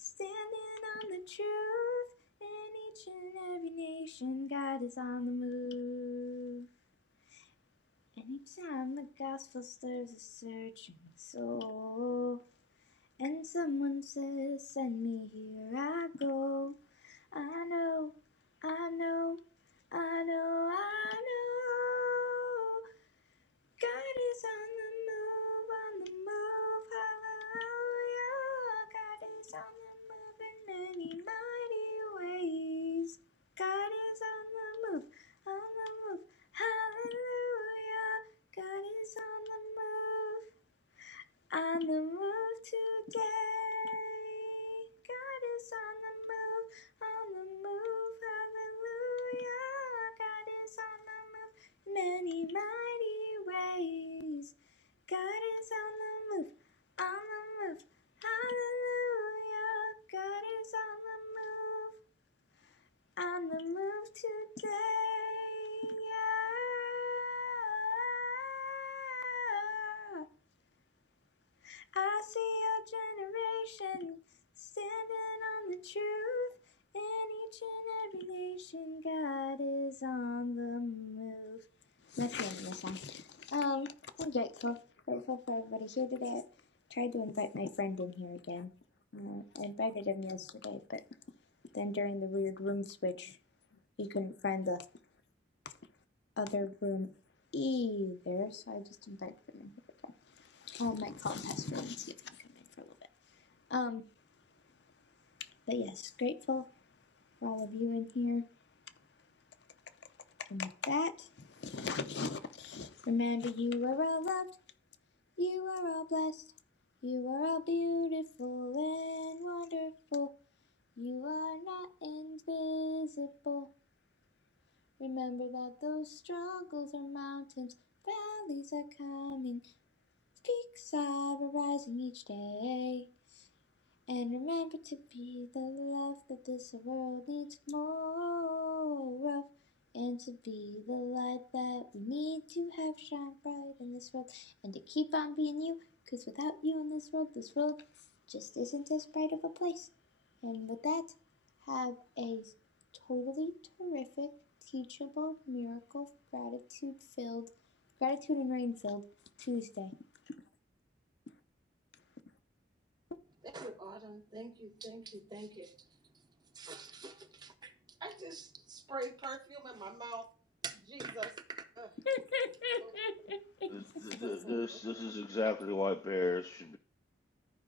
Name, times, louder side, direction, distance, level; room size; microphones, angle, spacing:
voice 1, 0.0-2.1 2.4-6.7 7.3-7.4 8.2-12.4 13.2-16.8 17.0-18.1 18.6-19.4 19.9-22.8 23.8-33.2 33.6-36.2 36.5-38.2 38.6-40.4 41.0-41.2 41.5-54.5 55.1-56.5 57.0-57.8 58.2-61.9 63.2-70.3 71.6-74.2 74.8-76.5 76.9-81.6 82.1-84.8 85.1-86.4 86.9-88.7 89.1-91.0 91.7-93.4 94.0-94.8 96.4-97.1 97.5-99.7 100.0-100.1 100.4-102.9 103.7-104.0 105.4-106.6 107.4-108.4 110.4-114.5 115.4-116.4 117.0-120.3 121.0-123.7 125.0-127.7 128.0-129.7 130.4-133.1 134.1-139.4 139.9-145.8 146.1-147.8 148.3-149.9 150.4-151.0 151.7-152.5 153.0-153.5 153.8-154.3 154.7-156.1 156.3-157.5 158.0-159.0 159.4-159.9 172.1-174.2, left 3 dB, 65° left, 0.7 m, -37 dB
voice 2, 163.4-170.3 170.6-172.0 172.8-172.9 174.2-175.0 175.5-175.6, right 3 dB, 25° right, 0.7 m, -46 dB
voice 3, 173.7-176.8, left 2 dB, 20° left, 0.3 m, -36 dB
13.5 x 5.0 x 3.8 m
head